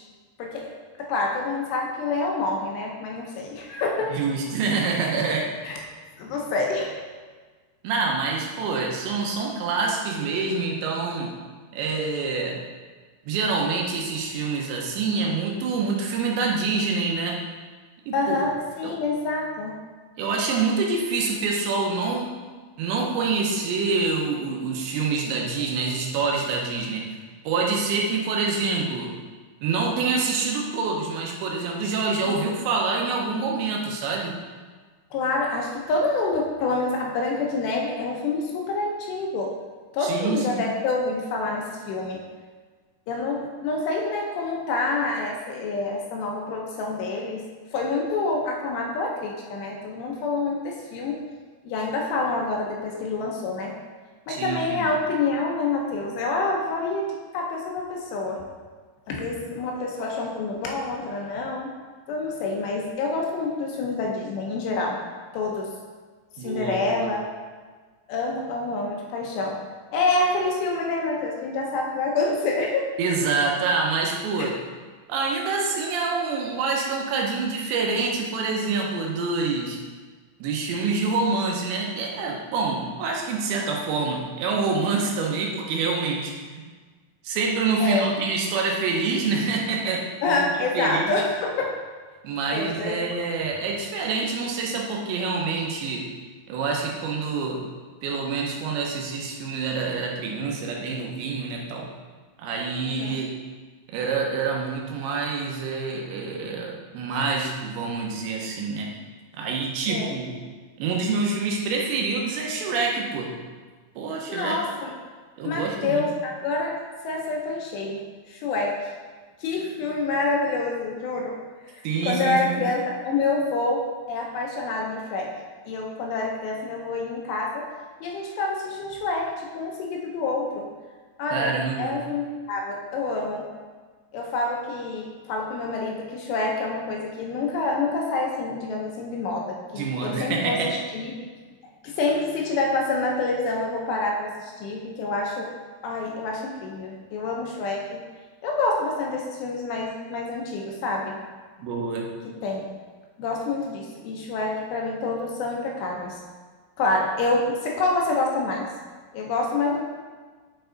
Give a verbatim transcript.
Porque, tá claro, todo mundo sabe que o leão morre, né? Mas não sei. Justo. Não sei. Não, mas, pô, são, são clássicos mesmo, então, é, geralmente esses filmes assim é muito, muito filme da Disney, né? E, pô, Aham, sim, eu, exato. eu acho muito difícil o pessoal não, não conhecer o- os filmes da Disney, as histórias da Disney. Pode ser que, por exemplo, não tenha assistido todos, mas, por exemplo, já, já ouviu falar em algum momento, sabe? Claro, acho que todo mundo, pelo menos a Branca de Neve, é um filme super antigo. Todo Sim, mundo já deve sim. ter ouvido falar nesse filme. Eu não, não sei, né, como tá essa, eh, essa nova produção deles. Foi muito aclamado pela crítica, né? Todo mundo falou muito desse filme. E ainda falam agora depois que ele lançou, né? Mas também é a Sim. opinião, né, Matheus? Ela varia de cabeça da pessoa. Às vezes uma pessoa acha um filme bom, outra não. Eu não sei, mas eu gosto muito dos filmes da Disney, em geral. Todos. Boa, boa. Cinderela. Amo, amo, amo de paixão. É aquele filme, né, Matheus? Que a gente já sabe o que vai acontecer. Exato, ah, mas pô, ainda assim é um, eu acho que é um cadinho diferente, por exemplo, dos, dos filmes de romance, né? É, bom, eu acho que de certa forma é um romance também, porque realmente sempre no final tem a É. história feliz, né? Ah, Final feliz. exato. Mas Pois é. é, é diferente, não sei se é porque realmente eu acho que quando, pelo menos quando eu assisti esse filme era, era criança, era bem novinho, né, tal. Uhum. Aí era, era muito mais é, é, mágico, vamos dizer assim, né? Aí, É. tipo, um dos meus filmes preferidos é Shrek, pô. Pô, Shrek, Nossa, eu gosto muito. Matheus, agora você acertou em cheio. Shrek. Que filme maravilhoso, juro. Sim, Quando eu sim, era sim. criança, o meu avô é apaixonado no Shrek. E eu, quando eu era criança, meu avô ia em casa e a gente ficava assistindo Shrek, tipo, um seguido do outro. Olha, é um Caramba. filme impecável. Eu amo. Eu falo que, falo com meu marido que Shrek é uma coisa que nunca, nunca sai assim, digamos assim, de moda. De Que eu moda. sempre vou assistir. Que sempre se estiver passando na televisão eu vou parar pra assistir, porque eu acho, ai, eu acho incrível. Eu amo Shrek. Eu gosto bastante desses filmes mais, mais antigos, sabe? Boa. Que tem. Gosto muito disso. E Shrek, pra mim, todos são impecáveis. Claro, eu, se- qual você gosta mais? Eu gosto mais.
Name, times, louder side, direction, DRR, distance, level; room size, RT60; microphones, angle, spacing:
voice 1, 0.4-0.7 1.0-4.2 4.7-4.8 5.6-5.8 6.2-6.9 18.1-19.8 32.3-32.4 35.1-39.5 39.9-42.2 43.1-47.4 47.7-51.2 51.6-53.7 54.3-58.5 59.1-61.7 62.1-65.0 65.3-65.7 66.4-67.3 68.1-69.6 69.9-72.9 74.4-74.5 87.8-88.1 90.2-91.8 92.5-93.0 102.8-103.2 109.9-110.1 114.3-115.0 115.4-116.8 117.0-118.0 118.3-118.8 119.4-121.4 121.7-125.3 125.7-127.7 128.0-130.7 131.2-131.5 131.8-133.5 134.1-141.2 141.8-145.5 145.8-148.0 148.4-151.2 152.3-152.7 153.2-156.2 156.8-158.7 159.1-159.9, left 3 dB, 75° left, 0 dB, 2.7 m, -27 dB
voice 2, 4.1-5.5 7.8-11.3 11.7-12.6 13.3-17.4 18.1-18.4 18.8-18.9 20.2-22.3 22.8-27.2 27.5-29.1 29.6-34.3 40.0-40.6 54.3-54.9 66.4-67.1 73.0-74.6 75.1-79.8 80.4-86.4 87.2-90.4 90.7-91.1 92.2-96.0 96.5-97.6 98.0-101.9 102.4-103.3 103.9-108.9 109.3-110.3 110.8-113.3 114.0-114.6 115.4-116.1 121.8-122.6 131.3-131.9 139.8-140.7 151.6-152.1, right 4 dB, 80° right, 0 dB, 3.0 m, -26 dB
8.8 x 4.6 x 3.9 m, 1.4 s
omnidirectional pair, 5.4 m